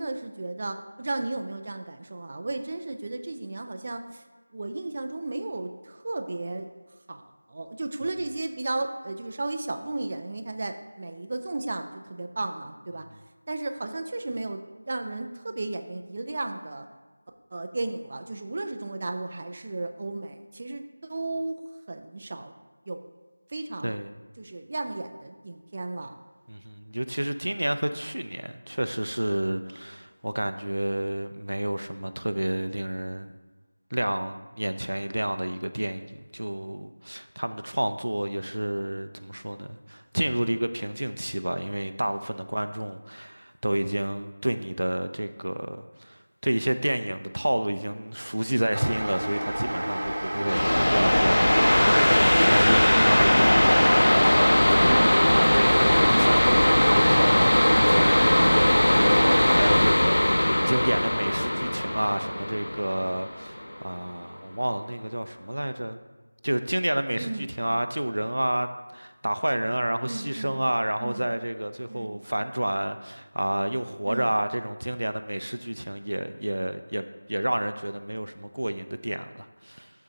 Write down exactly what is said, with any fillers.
的是觉得，不知道你有没有这样的感受啊？我也真是觉得这几年好像我印象中没有特别好，就除了这些比较呃，就是稍微小众一点的，因为它在每一个纵向就特别棒嘛，对吧？但是好像确实没有让人特别眼睛一亮的呃电影了，就是无论是中国大陆还是欧美，其实都很少有非常就是亮眼的影片了。嗯哼，尤其是今年和去年，确实是我感觉没有什么特别令人亮眼前一亮的一个电影，就他们的创作也是怎么说呢，进入了一个瓶颈期吧，因为大部分的观众都已经对你的这个对一些电影的套路已经熟悉在心了，所以他基本上就不会经典的美式剧情啊，什么这个啊、呃，我忘了那个叫什么来着，就经典的美式剧情啊，救人啊，打坏人啊，然后牺牲啊，然后在这个最后反转啊，又活着啊，这种经典的美式剧情也也也也让人觉得没有什么过瘾的点了。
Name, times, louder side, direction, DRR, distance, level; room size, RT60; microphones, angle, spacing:
voice 1, 0.0-4.2 4.5-6.7 7.1-7.2 7.5-13.1 13.5-14.6 14.9-16.9 17.5-21.6 21.9-22.5 22.9-23.0 23.5-24.0 24.4-26.1 54.8-55.4 67.2-67.8 70.0-70.6 71.0-71.3 71.9-72.3 74.1-74.3, right 2 dB, 25° right, 6 dB, 0.3 m, -34 dB
voice 2, 23.8-24.1 26.5-33.3 33.9-53.6 53.9-66.0 66.4-79.9, right 1 dB, 90° right, 10 dB, 0.5 m, -30 dB
sound 1, 48.7-59.8, right 1 dB, 75° right, 0.9 m, -28 dB
sound 2, 50.5-63.8, left 1 dB, 85° left, 0.6 m, -20 dB
12.5 x 4.6 x 2.8 m, 1.3 s
figure-of-eight pair, 175°, 0 cm